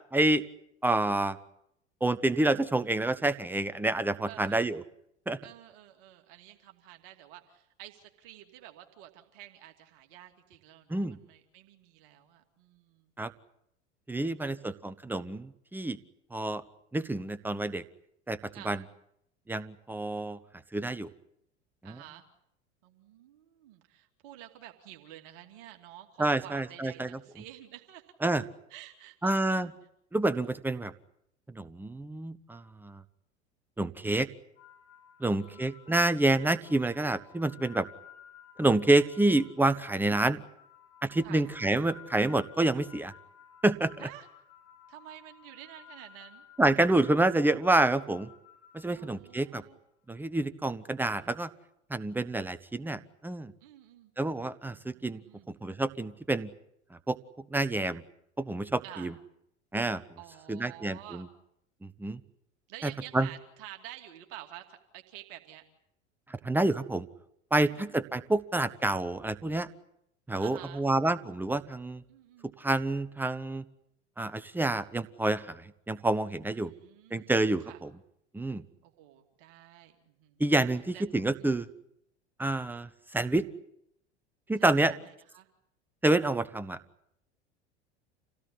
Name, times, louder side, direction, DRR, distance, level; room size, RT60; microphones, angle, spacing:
voice 1, 0.1-0.4 0.8-1.4 2.0-4.8 5.3-5.4 10.9-11.2 13.2-13.3 14.1-16.0 16.3-16.6 16.9-17.8 18.3-18.8 19.5-20.4 20.7-21.1 21.8-22.0 26.2-27.2 28.2-28.4 29.2-29.7 30.1-30.9 31.5-33.0 33.8-34.3 35.2-37.9 38.6-40.4 41.0-43.1 43.6-44.1 46.6-48.3 48.7-49.6 50.1-51.5 51.9-53.5 54.2-55.2 55.5-56.5 56.9-57.2 57.5-58.0 58.4-59.1 59.7-60.0 60.5-61.3 61.8-62.2 62.8-63.3 66.3-67.1 67.5-69.7 70.3-72.0 72.6-73.6 74.2-76.7 77.1-77.9 78.3-78.6 80.4-81.7 82.4-83.5 84.5-84.9 86.0-86.8, right 2 dB, 5° right, 15 dB, 1.1 m, -28 dB
voice 2, 4.3-4.6 5.4-13.1 14.2-14.7 18.5-18.8 21.8-22.2 22.8-28.1 28.7-29.7 35.2-35.7 41.2-41.4 44.0-44.3 44.9-46.4 48.9-49.8 53.6-54.1 54.7-55.5 58.8-59.1 60.2-61.3 62.7-65.6 70.4-70.8 72.1-72.5 76.6-77.3 77.6-77.8 78.8-80.4 80.9-81.0 84.6-85.0 85.3-85.5, right 13 dB, 50° right, 5 dB, 2.6 m, -50 dB
sound 1, 34.6-49.7, left 9 dB, 75° left, 4.7 m, -55 dB
27.5 x 17.5 x 9.9 m, 0.76 s
figure-of-eight pair, 80°, 35 cm